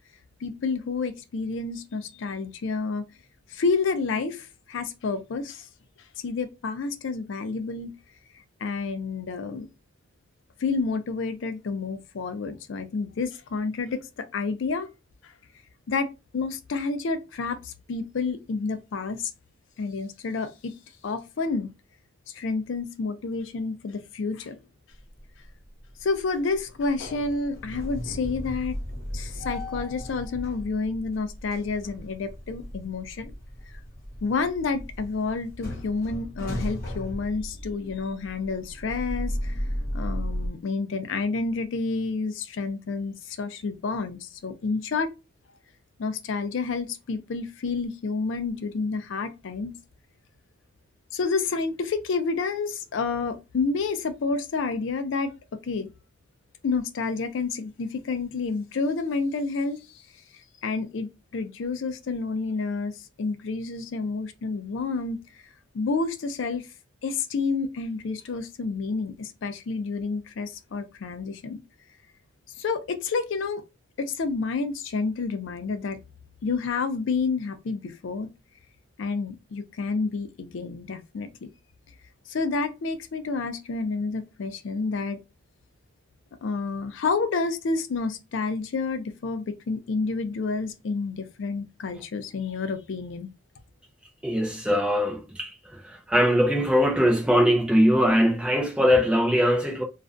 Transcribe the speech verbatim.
People who experience nostalgia feel that life has purpose, see their past as valuable, and um, feel motivated to move forward. So I think this contradicts the idea that nostalgia traps people in the past, and instead of it often strengthens motivation for the future. So for this question, I would say that psychologists are also now viewing the nostalgia as an adaptive emotion, one that evolved to human uh, help humans to you know handle stress, um, maintain identity, strengthen social bonds. So in short, nostalgia helps people feel human during the hard times. So the scientific evidence uh, may supports the idea that okay, nostalgia can significantly improve the mental health, and it reduces the loneliness, increases the emotional warmth, boosts the self esteem, and restores the meaning, especially during stress or transition. So it's like, you know, it's the mind's gentle reminder that you have been happy before and you can be again, definitely. So that makes me to ask you another question that uh, how does this nostalgia differ between individuals in different cultures, in your opinion? Yes, um, I'm looking forward to responding to you, and thanks for that lovely answer.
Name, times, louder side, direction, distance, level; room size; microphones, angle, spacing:
voice 1, 0.4-3.0 3.5-5.7 6.2-7.9 8.6-9.7 10.6-14.9 15.2-15.3 15.9-19.3 19.8-20.7 21.0-21.7 22.3-24.6 26.0-28.8 29.1-33.3 34.2-39.6 39.9-45.1 46.0-49.8 51.1-55.4 55.6-55.9 56.6-59.8 60.6-65.2 65.7-66.7 67.0-71.6 72.6-73.6 74.0-76.0 76.4-78.3 79.0-81.5 82.3-85.2 86.4-93.3, left 4 dB, 65° left, 0.4 m, -29 dB
sound 1, 25.0-25.5 25.9-40.5, equal, 45° left, 0.9 m, -35 dB
voice 2, 94.2-99.8, equal, 5° right, 0.4 m, -21 dB
2.4 x 2.1 x 2.4 m
head